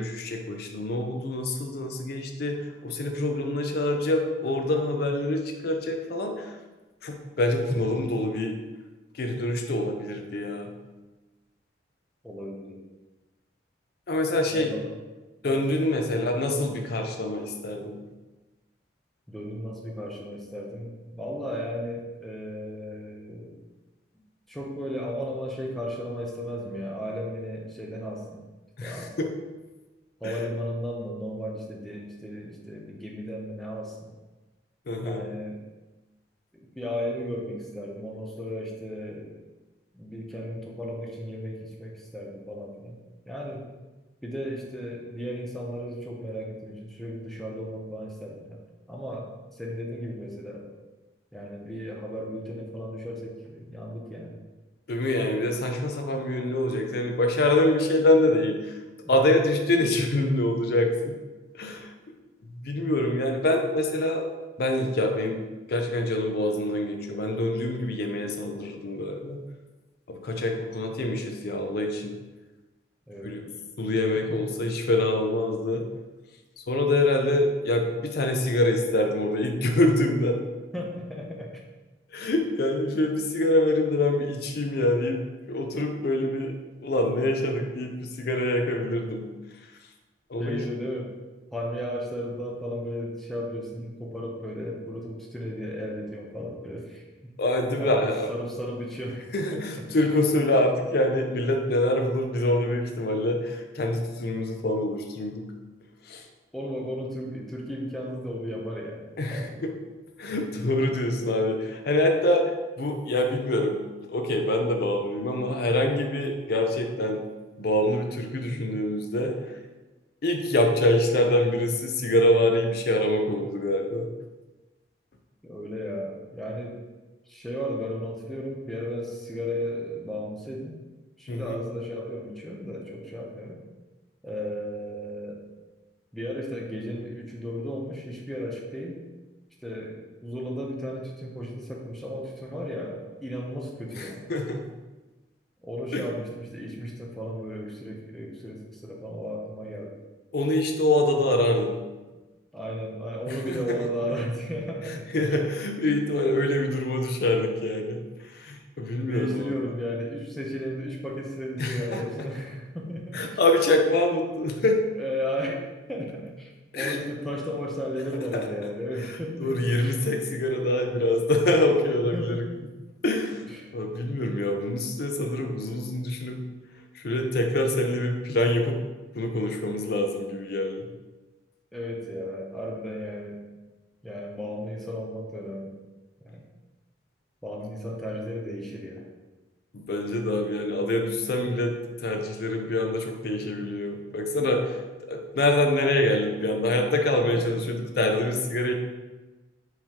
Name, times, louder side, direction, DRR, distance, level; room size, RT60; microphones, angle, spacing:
voice 1, 0.0-6.5 7.0-8.6 9.1-10.7 14.1-14.7 15.4-18.0 28.8-29.3 30.2-30.4 34.9-35.2 54.9-58.8 59.1-61.2 61.5-61.9 62.5-64.3 64.6-65.4 65.7-69.4 70.1-72.2 73.2-73.4 73.8-75.8 76.6-80.4 82.1-85.2 85.5-86.5 86.8-89.3 90.3-90.6 97.4-98.3 99.3-105.4 106.1-106.2 109.2-109.7 110.2-117.2 117.6-119.4 120.2-124.1 131.3-131.6 144.0-144.6 145.9-146.1 150.3-151.8 153.3-153.8 154.8-158.0 158.3-159.7 161.6-162.0 163.1-164.9 166.7-167.0 168.3-168.5 169.4-172.6 173.0-173.4 173.7-176.4 176.9-178.8 179.1-180.9 189.7-194.8 195.1-198.7, left 1 dB, 60° left, 4 dB, 0.5 m, -25 dB
voice 2, 12.2-12.8 14.5-14.9 15.4-15.6 19.3-23.6 24.5-28.4 28.8-29.2 30.2-34.1 35.0-35.6 36.8-39.4 39.9-43.0 43.3-43.7 44.2-48.6 48.9-49.3 49.6-50.7 51.3-54.3 59.0-59.1 73.1-73.5 74.3-74.4 80.7-81.5 90.4-91.1 91.5-97.3 97.8-99.8 106.5-109.6 110.3-110.4 125.4-126.8 127.3-130.8 131.2-133.6 134.2-135.4 136.1-139.0 139.6-144.3 145.6-149.9 152.5-155.2 159.0-163.4 165.0-169.9 172.1-172.4 173.5-173.7 181.7-183.4 184.0-185.7 186.2-186.5 187.4-189.1 197.3-197.5, equal, ahead, -2 dB, 0.6 m, -34 dB
4.7 x 3.5 x 2.9 m, 1.2 s
head